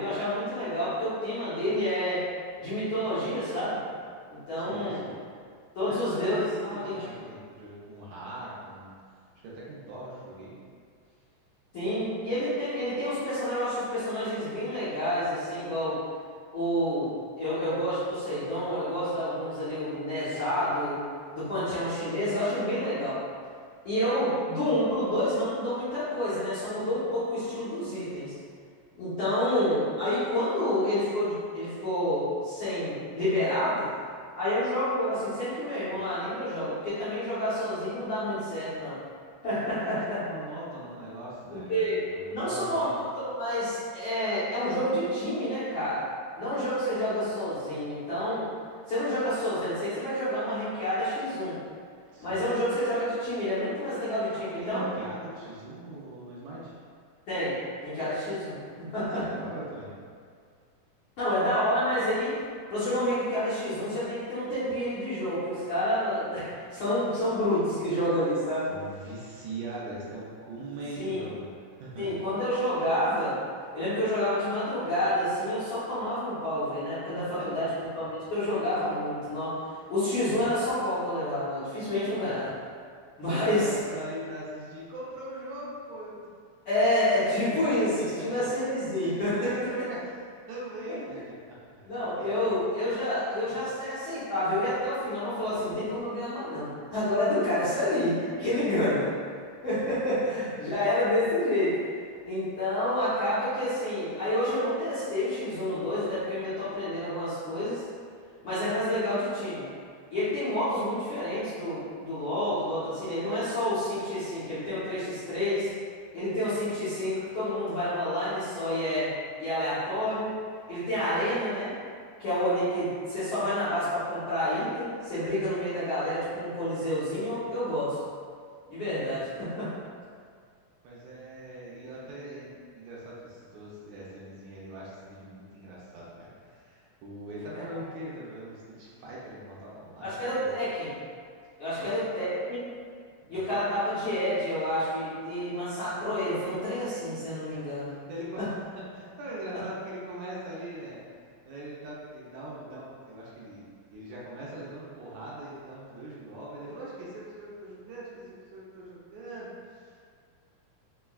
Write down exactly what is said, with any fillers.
Eu achava muito legal porque o tema dele é de mitologia, sabe? Então, todos os deuses são ali. Com Ra, acho que até com Thor eu joguei. Sim, e ele tem, ele tem uns personagens, eu acho personagens bem legais, assim, igual o. Eu, eu gosto do Poseidon, eu gosto de alguns ali, o Nezá, do, do panteão chinês, eu acho bem legal. E eu, do um pro dois, não mudou muita coisa, né? Só mudou um pouco o estilo dos itens. Então, aí quando ele ficou, ele ficou sem liberado, aí eu jogo assim, sempre que meu irmão lá eu jogo, porque também jogar sozinho não dá muito certo, não. Monta um negócio. Porque não só monta, mas é, é um jogo de time, né, cara? Não é um jogo que você joga sozinho. Então, você não joga sozinho, você vai jogar uma ranqueada xis um. Mas é um jogo que você joga de time, é muito mais legal de time, então. Ranqueada xis um ou Smite? Tem, ranqueada xis um. Não, é da hora, mas ele, pra você jogar um ranqueada xis um, você tem que ter um tempinho de jogo. Os caras são, são brutos que jogam ali, sabe? Viciadas, estão comendo. Sim. Sim, quando eu jogava, eu lembro que eu jogava de madrugada, assim, eu só tomava um pau, velho, na época da faculdade, principalmente, porque eu jogava muito. Não. Os xis um era só pau que eu levava, dificilmente não era. Mas. Comprou o jogo, pô. É, tipo isso, se tivesse vizinho. Não, eu, eu já, eu já aceitava, eu ia até o final e falava assim, tem como ganhar mais não. Agora é do cara, isso aí, que ele ganha. Já era desse jeito. Então acaba que assim, aí hoje eu não testei o xis um no dois, até porque eu ainda estou aprendendo algumas coisas, mas é mais legal de time. E ele tem modos muito diferentes do, do LoL, do outro assim, ele não é só o cinco por cinco, ele tem o três por três, ele tem o cinco por cinco que todo mundo vai numa line só e é, e é aleatório, ele tem a arena, né? Que é onde você só vai na base para comprar item, você briga no meio da galera, tipo um coliseuzinho, eu gosto, de verdade. Mas é, eu até engraçado que você trouxe essa vizinha, eu acho isso muito engraçado, cara. O, ele tá jogando o que ele tá jogando? Street Fighter, ele contava lá. Acho que era o Tekken, eu acho que era o Tekken, e o cara tava de Edge, eu acho, e massacrou ele, foi um trem assim, se eu não me engano. Ele, não, é engraçado que ele começa ali, né? Ele dá, ele dá um, dá um, eu acho que ele, ele já começa levando porrada, ele dá um dois de golpe, ele fala, acho que esse é o que eu tô jogando, acho que esse é o que eu tô jogando.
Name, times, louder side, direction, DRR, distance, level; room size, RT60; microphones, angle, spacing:
voice 1, 0.0-2.2 2.6-3.8 4.3-5.0 5.7-7.1 11.7-16.0 16.5-21.0 21.3-23.2 23.8-28.3 29.0-33.9 34.3-39.0 39.4-40.2 41.5-42.0 42.3-46.0 46.3-48.5 48.9-51.6 52.2-54.9 57.3-57.5 57.8-58.6 58.9-59.3 61.2-62.4 62.7-68.7 71.0-71.2 72.0-73.4 73.7-77.7 77.9-79.6 79.9-82.5 83.2-83.7 86.7-89.5 90.9-91.0 91.9-99.0 99.6-101.7 102.2-107.8 108.4-109.7 110.1-115.7 116.1-119.1 119.4-120.3 120.7-121.7 122.2-128.0 128.7-129.7 140.0-140.9 141.6-142.7 143.3-147.9 148.4-148.5, left 1 dB, 65° left, -14 dB, 1.3 m, -29 dB
voice 2, 4.6-5.2 5.8-9.0 9.4-10.5 39.8-43.0 52.1-52.5 54.6-56.7 58.9-59.9 68.7-72.2 77.4-77.5 81.8-81.9 83.2-86.1 86.7-86.8 87.3-87.6 88.0-88.5 89.0-90.2 90.5-91.3 91.7-91.9 92.2-92.5 92.8-93.0 93.5-93.6 98.5-98.6 130.8-140.1 140.4-140.5 141.8-142.0 143.2-143.5 147.5-151.2 151.4-160.0, right 1 dB, 75° right, -6 dB, 1.7 m, -41 dB
5.8 x 2.2 x 2.3 m, 2.1 s
omnidirectional pair, 3.6 m